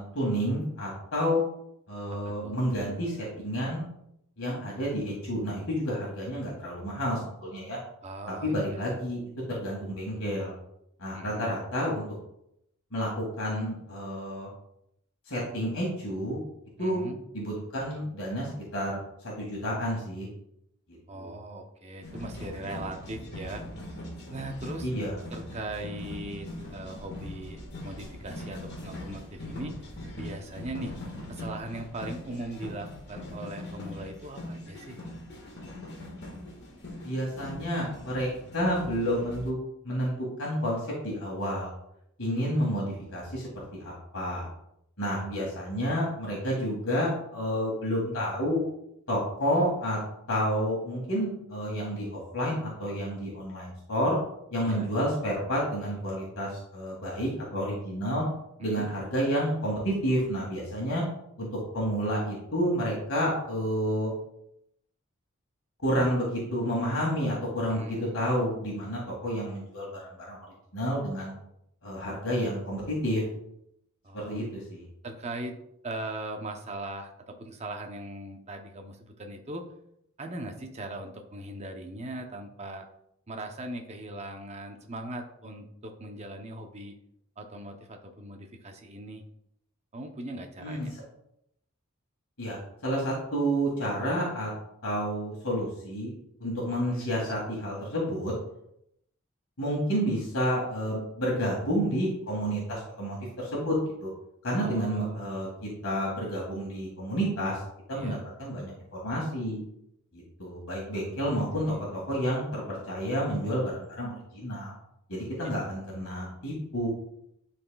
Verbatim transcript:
tuning atau, Apa eee, tuh? mengganti settingan yang ada di Ecu. Nah, itu juga harganya nggak terlalu mahal sebetulnya ya, tapi Oh, balik iya. lagi itu tergantung bengkel. Nah, Mhm. rata-rata untuk melakukan, eee, setting Ecu itu Mhm. dibutuhkan dana sekitar satu jutaan sih, gitu. Oh, oke, itu masih relatif ya. Nah, terus Iya. terkait, eee, hobi modifikasi ataupun otomotif ini, biasanya nih, kesalahan yang paling umum dilakukan oleh pemula itu apa aja sih? Biasanya mereka belum mentu menentukan konsep di awal, ingin memodifikasi seperti apa. Nah, biasanya mereka juga, eee, belum tahu toko atau mungkin, eee, yang di offline atau yang di online store yang Iya. menjual spare part dengan kualitas, eee, baik atau original dengan Mhm. harga yang kompetitif. Nah, biasanya untuk pemula itu mereka, eee kurang begitu memahami atau kurang begitu Mhm. tahu di mana toko yang menjual barang-barang original dengan, eee, harga yang kompetitif, seperti Oh, itu sih. terkait, eee, masalah ataupun kesalahan yang tadi kamu sebutkan itu, ada nggak sih cara untuk menghindarinya tanpa merasa nih kehilangan semangat untuk menjalani hobi otomotif ataupun modifikasi ini? Kamu punya nggak Mhm, caranya? se iya, salah satu cara atau solusi untuk mensiasati hal tersebut mungkin bisa, eee, bergabung di komunitas otomotif tersebut gitu. Karena dengan me Oh, eee, kita bergabung di komunitas, kita iya, mendapatkan banyak informasi gitu, baik bengkel maupun toko-toko yang terpercaya menjual barang-barang original. Jadi kita nggak akan kena tipu.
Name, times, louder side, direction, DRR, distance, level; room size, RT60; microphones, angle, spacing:
voice 1, 0.0-1.4 1.9-3.8 4.4-7.8 8.4-9.2 9.5-10.5 11.0-12.0 12.9-14.5 15.3-16.4 16.8-17.0 17.3-19.0 19.2-20.3 21.1-21.3 24.8-25.2 37.0-39.6 39.8-40.1 40.4-41.7 42.2-44.5 45.0-48.6 49.1-50.0 50.3-54.2 54.5-58.2 58.6-61.0 61.4-61.5 61.7-64.1 65.8-69.9 70.3-70.4 70.7-71.3 71.8-73.2 74.1-74.9 90.6-90.9 92.4-94.5 94.8-96.1 96.4-98.3 99.6-104.1 104.4-107.6 107.9-109.6 110.1-114.8 115.1-116.9, equal, 70° left, -3 dB, 1.9 m, -30 dB
voice 2, 2.1-3.0 8.0-9.1 11.1-11.6 16.8-17.2 21.1-23.6 24.3-24.9 25.3-29.8 30.1-30.9 31.3-35.0 42.2-42.7 54.6-54.9 58.6-58.9 67.7-68.3 74.0-74.4 75.0-75.6 75.8-79.7 80.2-82.9 83.3-87.0 87.4-89.2 89.9-90.9 96.8-97.2 104.6-105.4 107.9-108.2 111.0-111.4 111.7-111.8 115.4-115.6, right 1 dB, 30° right, 4 dB, 0.7 m, -40 dB
sound 1, 22.0-39.5, left 1 dB, 50° left, 1.6 m, -41 dB
11.0 x 4.2 x 2.3 m, 0.77 s
head